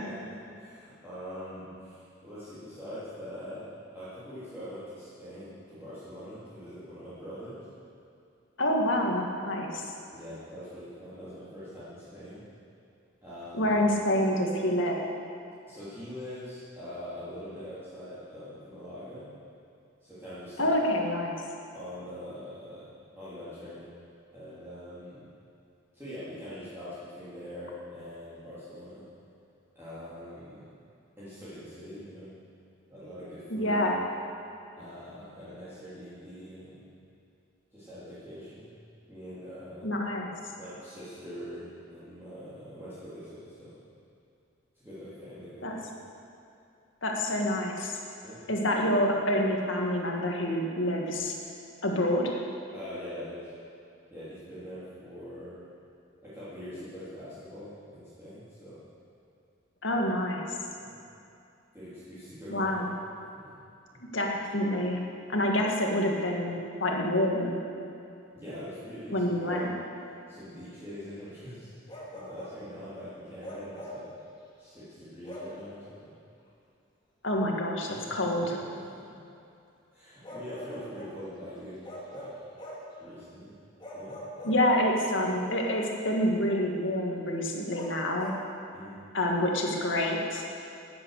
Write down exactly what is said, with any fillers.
um, let's see. Besides that, a couple weeks ago, I went to Spain to Barcelona to visit one of my brothers. Oh, wow. Nice. Yeah, that was really fun. That was my first time in Spain. Where in Um, Spain does he live? so he lives uh, a little bit outside of Malaga, so kind of just Oh, like okay, nice. on the on the Mediterranean. And um, so yeah, we kind of just bounced between there and Barcelona, um, and just took in the city. You know, had a lot of good Yeah. food, uh, got a nice Airbnb, and just had a vacation. Me and uh, Nice. my sister and uh, went to go visit. So it's a good like family event. That's that's so nice. Yeah. Is that your only family member who lives abroad? Uh, yeah, it is. Yeah, he's been there for a couple years. He plays basketball in Spain, so Oh, nice. yeah, good excuse to go visit. Wow, definitely. And I guess it would have been quite warm Yeah, it was really when you some went. some beach days in which was fantastic. You know, like out in Canada, it's like six degrees right now, so Oh my gosh, that's cold. I mean, yesterday was pretty cold, like even like recently, you know. Yeah, it's um, it, it's been really warm recently now, Mm. um, which is great.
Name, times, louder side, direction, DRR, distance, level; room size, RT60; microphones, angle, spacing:
voice 1, 0.5-3.7 3.9-7.7 10.1-12.5 13.2-14.0 15.7-19.3 20.0-20.7 21.7-22.9 23.2-23.9 24.3-25.2 25.9-29.1 29.7-30.7 31.2-32.4 32.9-33.9 34.7-36.8 37.7-38.7 39.1-39.9 40.6-43.8 44.7-45.9 48.2-48.4 52.7-53.5 54.1-55.6 56.2-58.8 60.8-61.0 61.7-63.0 63.3-63.5 68.3-69.7 70.3-71.7 72.1-74.1 74.6-76.2 77.9-78.3 78.6-79.0 79.9-81.9 82.1-82.3 83.0-83.5 83.9-84.2 88.7-89.0, equal, 10° right, -13 dB, 3.5 m, -43 dB
voice 2, 8.6-9.8 13.5-15.0 20.6-21.3 33.5-34.0 39.8-40.3 45.6-45.7 47.0-48.0 48.5-51.3 51.8-52.4 59.8-60.4 62.5-62.9 64.1-65.0 65.3-67.6 69.1-69.7 77.2-78.6 84.4-88.3 89.1-90.4, left 1 dB, 70° left, 0 dB, 2.2 m, -27 dB
Bark, 71.9-72.6 73.4-74.1 75.2-75.6 77.3-77.5 80.2-81.2 81.8-82.9 83.8-85.1 87.7-88.5, equal, 25° left, 2.5 m, -42 dB
17.0 x 9.5 x 6.7 m, 2.6 s
head